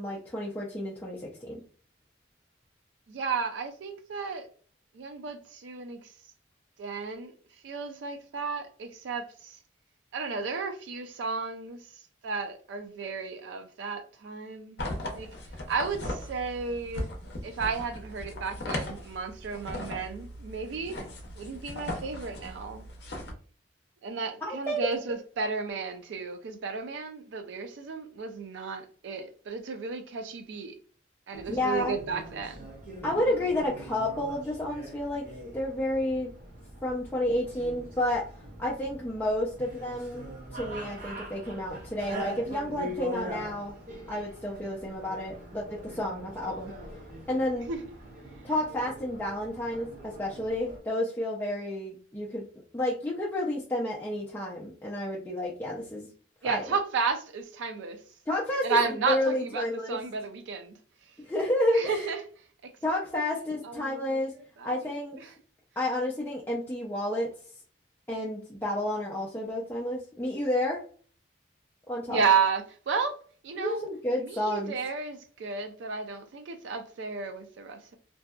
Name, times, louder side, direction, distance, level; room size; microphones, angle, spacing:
voice 1, 0.0-1.6 24.4-24.9 31.5-32.0 33.0-35.2 35.5-36.3 36.8-38.3 38.6-43.7 44.1-46.7 47.3-47.7 48.4-52.5 52.7-56.1 56.4-56.6 58.3-58.7 59.1-60.0 61.2-62.1 62.8-64.4 64.6-65.2 65.8-67.3 68.1-70.8 71.9-72.2 73.6-74.8, left 1 dB, 10° left, 0.3 m, -30 dB
voice 2, 3.1-4.5 4.9-6.1 6.8-7.3 7.6-9.6 10.1-11.8 12.2-14.8 15.1-15.3 15.7-17.1 17.4-21.0 21.3-22.8 24.0-30.7 31.3-32.6 47.7-47.8 56.4-58.0 58.6-60.8 61.7-62.2 63.6-64.2 64.6-64.9 65.2-65.3 72.1-73.2 73.4-73.8 74.2-78.0, right 5 dB, 70° right, 0.3 m, -33 dB
sound 1, 14.8-23.3, left 1 dB, 55° left, 0.6 m, -38 dB
sound 2, 31.3-50.8, equal, 40° right, 0.7 m, -43 dB
2.6 x 2.2 x 2.3 m
head